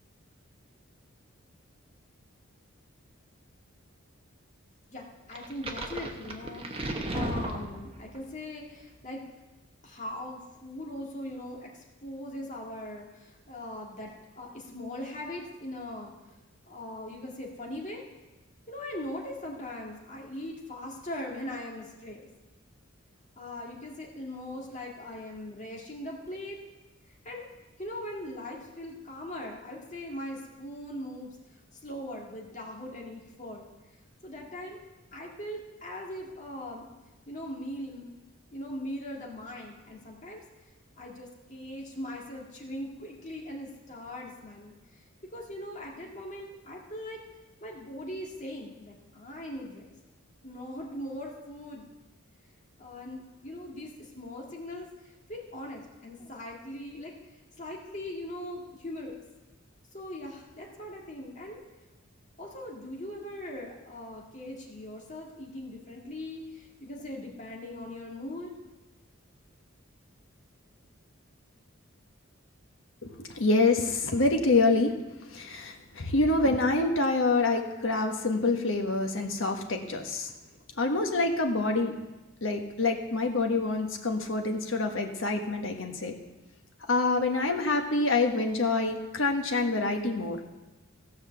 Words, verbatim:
Yeah, I think definitely, you know, um, I can say like how food also, you know, exposes our uh, that uh, small habits in a uh, you can say funny way. You know, I notice sometimes I eat faster when I am stressed. Uh, you can say almost like I am rashing the plate. And you know, when life feels calmer, I would say my spoon moves slower without any effort. So that time I feel as if uh, you know meal you know mirror the mind, and sometimes I just catch myself chewing quickly and start smiling because you know at that moment I feel like my body is saying that I need rest, not more food. And you know these small signals feel honest and slightly like slightly you know humorous. So yeah, that's what I think. And also, do you ever uh, catch yourself eating differently, you can say depending on your mood? Yes, very clearly. You know, when I am tired, I crave simple flavors and soft textures. Almost like a body, like like my body wants comfort instead of excitement, I can say. Uh, when I am happy, I enjoy crunch and variety more.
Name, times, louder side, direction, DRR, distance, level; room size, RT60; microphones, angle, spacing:
voice 1, 4.9-9.2 9.8-16.1 16.7-18.0 18.7-22.3 23.4-26.6 27.1-27.5 27.8-33.7 34.2-34.8 35.1-36.9 37.3-38.1 38.5-40.4 41.0-47.2 47.6-49.9 50.4-51.9 52.8-57.2 57.6-59.2 59.9-61.6 62.4-68.6, left 1 dB, 35° left, -1 dB, 1.9 m, -40 dB
sound 1, 5.4-8.2, right 1 dB, 25° right, 0.9 m, -35 dB
voice 2, 73.0-80.3 80.8-82.0 82.4-86.2 86.9-90.4, left 3 dB, 70° left, 3 dB, 1.3 m, -26 dB
15.5 x 5.6 x 6.9 m, 1.1 s
head